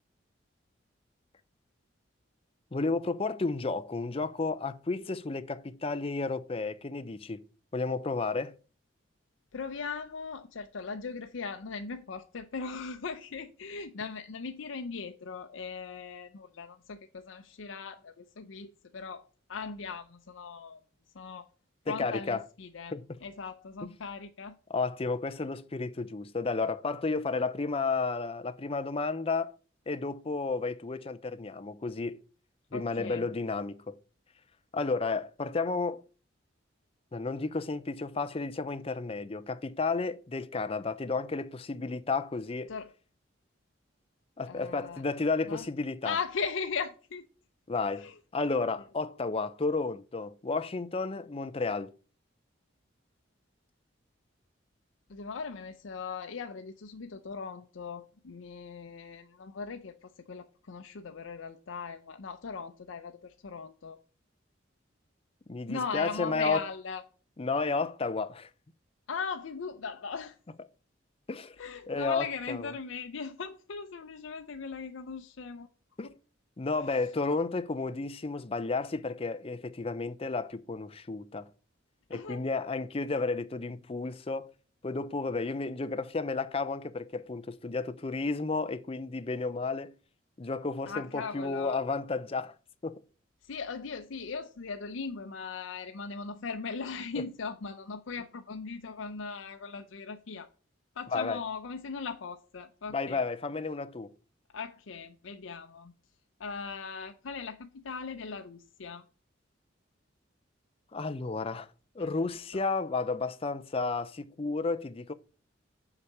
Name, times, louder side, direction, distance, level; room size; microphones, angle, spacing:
voice 1, 2.7-7.4 7.7-8.5 21.9-22.4 22.9-23.0 23.8-23.9 24.7-29.5 29.9-32.2 32.7-34.0 34.7-36.0 37.1-42.7 44.4-46.2 47.7-48.1 48.3-51.9 65.5-66.7 67.4-68.5 71.3-71.6 71.9-72.7 76.0-76.1 76.6-81.5 82.1-84.5 84.8-89.9 90.4-92.5 92.8-93.0 101.1-101.4 102.9-104.1 110.9-111.7 112.0-115.1, left 3 dB, 30° left, 0.5 m, -32 dB
voice 2, 9.5-19.2 19.5-20.8 21.2-21.5 21.9-22.9 23.2-24.5 32.7-33.3 42.7-42.9 44.5-45.0 45.4-45.6 46.0-47.2 48.0-48.1 55.1-64.0 65.7-67.0 69.1-70.4 71.6-75.7 76.0-76.1 76.7-76.9 82.1-82.4 90.9-91.8 93.5-100.5 101.0-103.2 104.5-105.9 106.4-109.0 112.0-112.1 112.5-112.6, left 5 dB, 90° left, 0.6 m, -39 dB
7.2 x 4.9 x 6.6 m
head